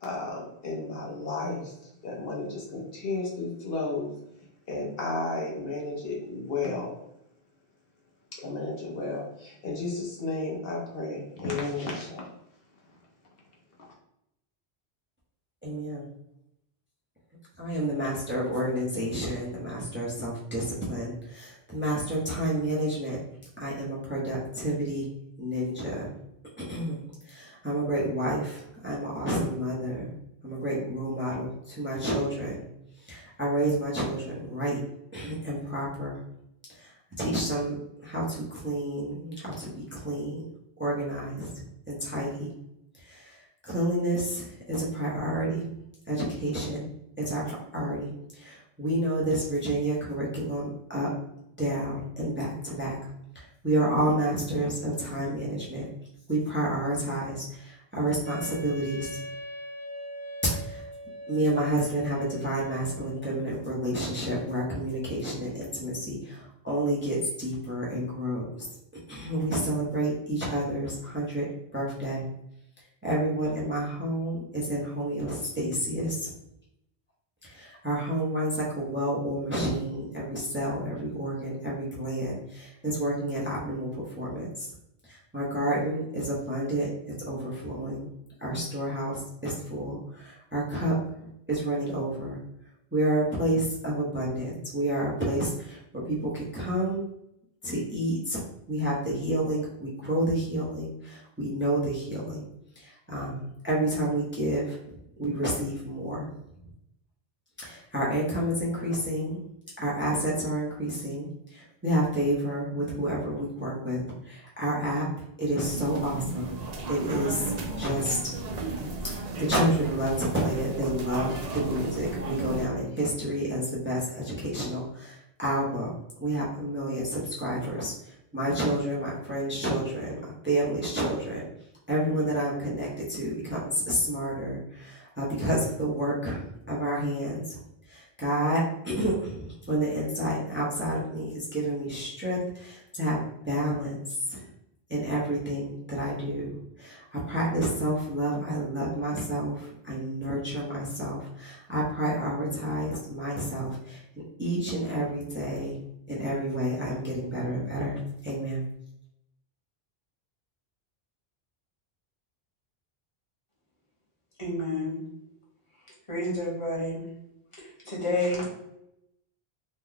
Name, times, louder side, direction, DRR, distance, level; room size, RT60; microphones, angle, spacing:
voice 1, 0.0-4.1 4.7-6.9 8.3-12.3, left 3 dB, 65° left, -3 dB, 0.9 m, -33 dB
voice 2, 15.6-16.1 17.6-23.2 23.6-25.1 25.4-26.1 26.6-30.1 30.4-32.6 33.0-34.8 35.1-36.2 36.7-40.4 40.8-41.5 41.9-42.5 42.9-45.7 46.1-46.9 47.2-51.1 51.6-53.0 53.3-55.9 56.3-59.2 60.6-60.9 61.3-68.7 69.1-72.2 73.0-76.3 77.4-84.7 85.0-86.9 87.3-88.1 88.4-92.4 92.9-97.0 97.6-102.5 102.8-104.8 105.2-106.3 107.6-109.4 109.8-115.1 115.4-116.6 116.9-117.5 117.8-118.2 119.0-125.9 126.2-131.5 131.9-137.6 137.8-144.4 144.9-146.5 146.8-155.8 156.1-158.6, right 1 dB, 15° right, -5 dB, 0.7 m, -30 dB
Wind instrument woodwind instrument, 58.2-63.3, equal, 85° right, 1.1 m, -41 dB
sound 1, 115.6-122.7, right 2 dB, 55° right, 0.5 m, -34 dB
voice 3, 164.4-165.0 165.8-167.0 167.5-168.5, left 1 dB, 30° left, -5 dB, 1.2 m, -30 dB
3.0 x 2.2 x 3.7 m, 0.79 s
omnidirectional pair, 1.1 m